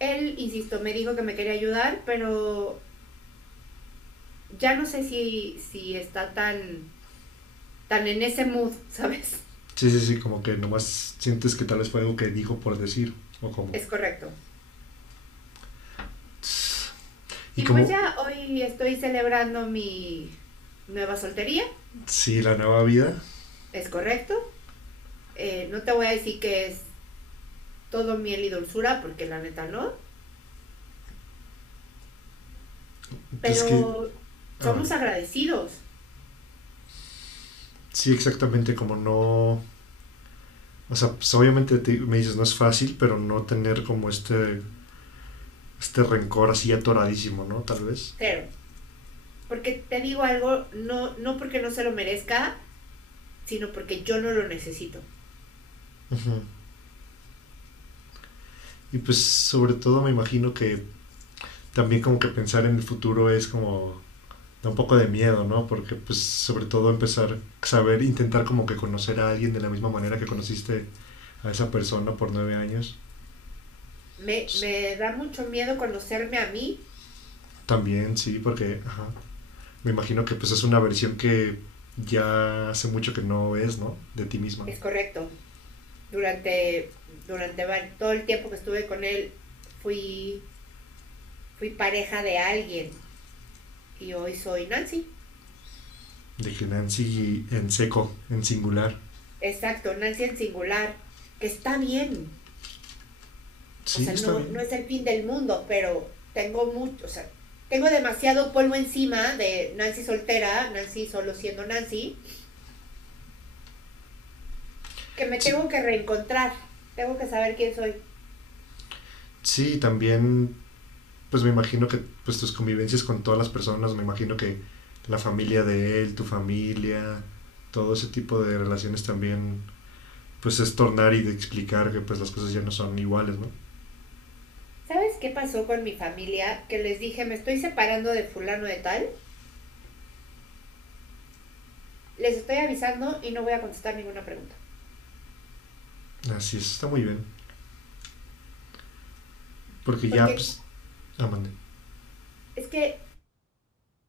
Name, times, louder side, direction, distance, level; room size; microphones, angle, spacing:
voice 1, 0.0-2.8 4.5-6.8 7.9-9.4 13.7-14.3 17.6-20.4 20.9-21.7 23.7-24.5 25.4-26.8 27.9-30.0 33.4-34.1 34.6-35.8 48.2-48.5 49.5-52.6 53.5-55.0 74.2-76.8 84.7-85.4 86.1-89.3 89.8-90.4 91.6-93.0 94.0-95.0 99.4-101.0 101.4-102.3 103.9-107.3 107.7-112.4 115.2-116.7 117.0-118.0 134.9-139.2 142.2-144.4 150.1-150.4 152.6-153.0, left 1 dB, 5° right, 1.0 m, -28 dB
voice 2, 9.8-13.1 13.4-13.7 16.4-16.9 17.3-17.9 22.1-23.1 33.4-33.8 34.6-34.9 37.9-39.6 40.9-44.6 45.9-48.1 56.1-56.4 59.1-60.8 61.8-63.9 64.6-67.4 67.6-70.8 71.4-72.9 74.5-74.6 77.7-79.1 79.8-81.5 82.0-84.7 96.4-98.9 103.9-104.6 115.4-115.5 119.4-120.5 121.3-122.0 122.3-124.5 125.1-127.2 127.7-129.6 130.4-133.5 146.2-147.2 149.9-150.5 151.2-151.5, left 4 dB, 80° left, 0.6 m, -24 dB
3.7 x 3.1 x 4.4 m
head